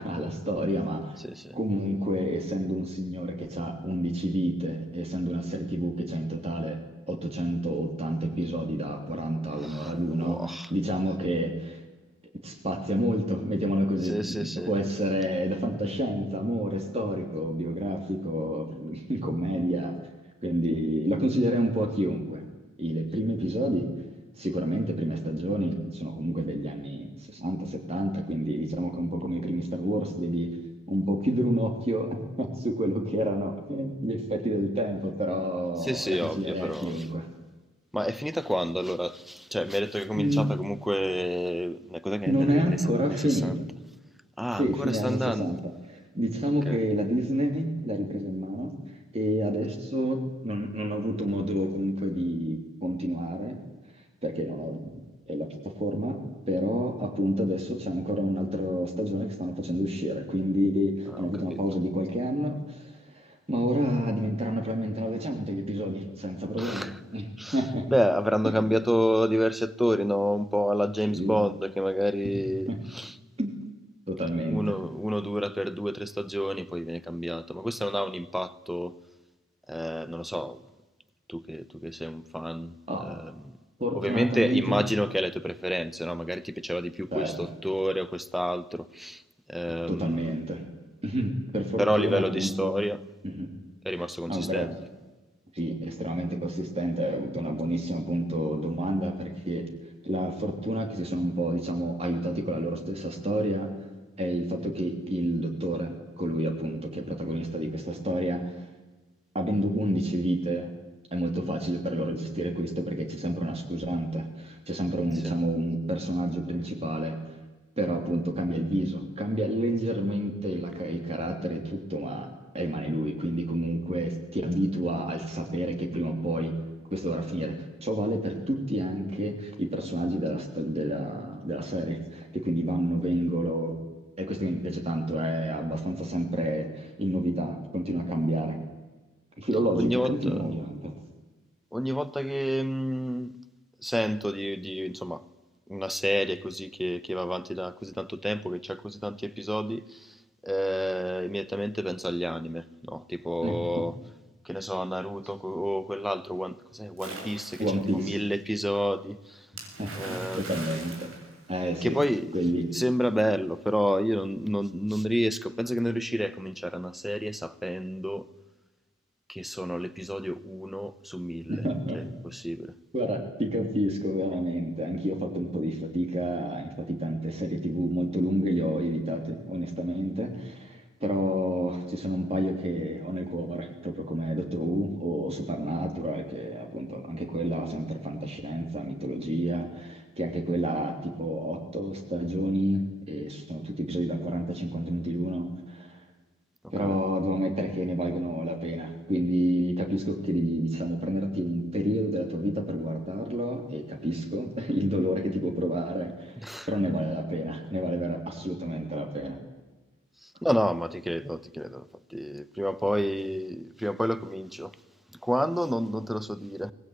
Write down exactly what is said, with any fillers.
alla storia, ma sì, sì. Comunque essendo un signore che ha undici vite, essendo una serie tivù che ha in totale ottocentottanta episodi da quaranta a un'ora ad uno, oh. diciamo che spazia molto, mettiamolo così, sì, sì, può sì. essere da fantascienza, amore, storico, biografico, commedia, quindi lo consiglierei un po' a chiunque. I primi episodi, sicuramente prime stagioni, sono comunque degli anni sessanta settanta, quindi diciamo che un po' come i primi Star Wars devi un po' chiudere un occhio su quello che erano gli effetti del tempo, però... Sì, sì, ovvio, però... Ma è finita quando allora? Cioè, mi hai detto che è cominciata comunque... Cosa che non è ancora finita. Ah, sì, ancora sta andando. sessanta. Diciamo okay. che la Disney l'ha ripresa in mano e adesso non, non ho avuto modo comunque di continuare, perché non ho è la piattaforma, però appunto adesso c'è ancora un'altra stagione che stanno facendo uscire, quindi ah, hanno avuto una pausa di qualche anno, ma ora diventeranno probabilmente novecento gli episodi, senza problemi. Beh, avranno cambiato diversi attori, no? Un po' alla James sì. Bond, che magari totalmente uno, uno dura per due o tre stagioni, poi viene cambiato, ma questo non ha un impatto, eh, non lo so, tu che, tu che sei un fan... Oh. Eh, Ovviamente immagino che hai le tue preferenze, no? Magari ti piaceva di più questo attore o quest'altro. Eh, Totalmente. Per però a livello di storia mm-hmm. è rimasto consistente. Ah, sì, estremamente consistente. Hai avuto una buonissima appunto domanda, perché la fortuna che si sono un po', diciamo, aiutati con la loro stessa storia è il fatto che il dottore, colui appunto che è protagonista di questa storia, avendo undici vite, è molto facile per loro gestire questo, perché c'è sempre una scusante, c'è sempre un, sì. diciamo, un personaggio principale, però appunto cambia il viso, cambia leggermente la, il carattere e tutto, ma rimane lui, quindi comunque ti abitua a sapere che prima o poi questo dovrà finire. Ciò vale per tutti anche i personaggi della, della, della serie, che quindi vanno, vengono, e questo mi piace tanto, è abbastanza sempre in novità, continua a cambiare. Ogni volta, ogni volta che mh, sento di, di insomma una serie così che, che va avanti da così tanto tempo, che c'ha così tanti episodi, eh, immediatamente penso agli anime, no? Tipo mm-hmm. che ne so, Naruto o quell'altro One, cos'è? One Piece che One c'ha tipo mille episodi, eh, eh, che sì, poi quelli... sembra bello, però io non, non, non riesco, penso che non riuscirei a cominciare una serie sapendo che sono l'episodio uno su mille, cioè è impossibile. Guarda, ti capisco veramente, anch'io ho fatto un po' di fatica, infatti tante serie tivù molto lunghe le ho evitate onestamente, però ci sono un paio che ho nel cuore, proprio come Doctor Who o Supernatural, che appunto anche quella ha sempre fantascienza, mitologia, che anche quella ha tipo otto stagioni e sono tutti episodi da quaranta cinquanta minuti l'uno. Okay. Però devo ammettere che ne valgono la pena, quindi capisco che devi, diciamo, prenderti un periodo della tua vita per guardarlo e capisco il dolore che ti può provare, però ne vale la pena, ne vale assolutamente la pena. No, no, ma ti credo, ti credo, infatti prima o poi, prima o poi lo comincio. Quando? Non, non te lo so dire.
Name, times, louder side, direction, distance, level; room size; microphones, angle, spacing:
voice 1, 0.0-1.2 1.5-6.8 7.1-11.8 12.4-20.0 20.4-22.4 22.8-23.9 24.4-30.5 30.9-37.2 40.1-40.5 42.3-43.7 44.6-45.6 45.9-48.7 49.1-53.6 54.2-54.8 55.3-56.2 56.5-66.9 67.1-67.2 67.5-67.9 68.4-68.6 71.1-71.4 72.2-72.3 72.7-72.8 73.4-73.5 74.1-74.7 82.9-83.1 83.8-84.8 87.1-87.5 89.9-90.6 91.0-92.7 93.2-93.5 94.3-94.7 95.5-99.6 100.0-103.7 104.2-108.7 109.3-110.7 111.1-117.2 117.8-122.3 122.5-126.5 126.9-133.8 134.2-138.6 139.4-141.0 153.4-153.5 157.6-158.2 159.8-161.1 161.5-162.0 162.3-162.7 171.5-172.0 172.9-196.0 196.7-206.3 206.7-209.4, equal, 30° right, 3.4 m, -29 dB
voice 2, 1.2-1.6 9.6-10.7 14.0-14.7 35.8-37.1 37.9-42.8 43.1-43.5 44.4-45.5 46.7-46.8 61.5-61.6 66.6-67.0 67.4-67.6 67.9-73.1 74.5-79.0 79.7-80.6 81.3-83.6 83.9-89.2 89.5-90.4 91.8-93.0 93.8-94.8 115.2-115.4 139.8-140.5 141.7-143.3 143.8-145.2 145.7-150.2 150.4-154.0 154.4-159.5 159.9-160.7 161.8-162.4 162.7-168.3 169.3-171.6 171.9-172.7 196.8-197.0 206.4-206.7 210.2-214.7 215.1-216.7, equal, ahead, 0.8 m, -30 dB
Splash splatter, 157.0-157.9 159.6-162.0, right 3 dB, 85° right, 6.9 m, -41 dB
24.0 x 19.5 x 9.6 m
head